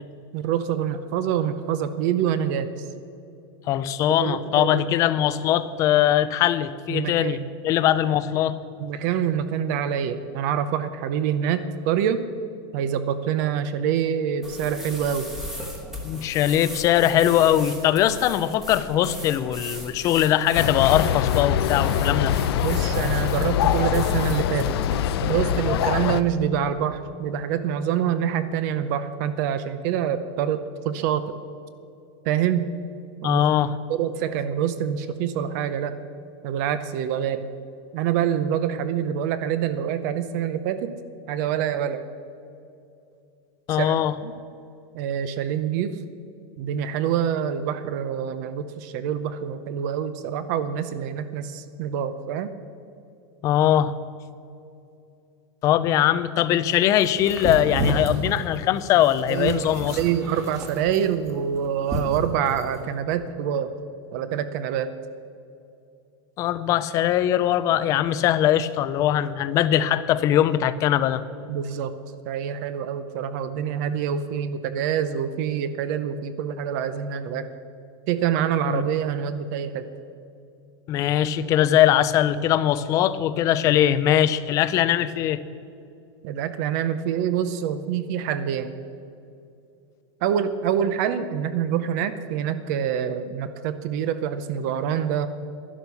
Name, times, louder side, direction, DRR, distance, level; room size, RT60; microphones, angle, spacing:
voice 1, 0.3-2.9 4.2-4.8 6.9-7.5 8.8-12.3 12.7-15.3 22.6-24.8 25.2-31.4 32.2-32.7 33.2-33.4 33.9-36.0 36.4-37.5 37.9-41.0 41.3-42.0 43.7-43.9 44.2-44.3 44.9-46.0 46.6-52.5 59.3-63.7 64.1-64.9 71.5-71.9 72.3-77.5 78.1-79.9 86.2-88.7 90.2-95.3, right 9 dB, 45° right, 12 dB, 0.6 m, -26 dB
voice 2, 3.7-7.4 7.6-8.6 16.0-22.3 33.2-33.7 43.7-44.1 53.4-53.9 55.6-60.0 66.4-71.2 78.7-78.9 80.9-85.4, left 11 dB, 25° left, 14 dB, 0.4 m, -21 dB
sound 1, 14.4-25.6, equal, 5° right, 1.2 m, -38 dB
sound 2, 20.5-26.2, left 10 dB, 70° left, 0.6 m, -23 dB
sound 3, 56.9-62.8, right 1 dB, 20° right, 1.6 m, -31 dB
11.5 x 11.0 x 6.9 m, 2.6 s
supercardioid pair, 175°, 14 cm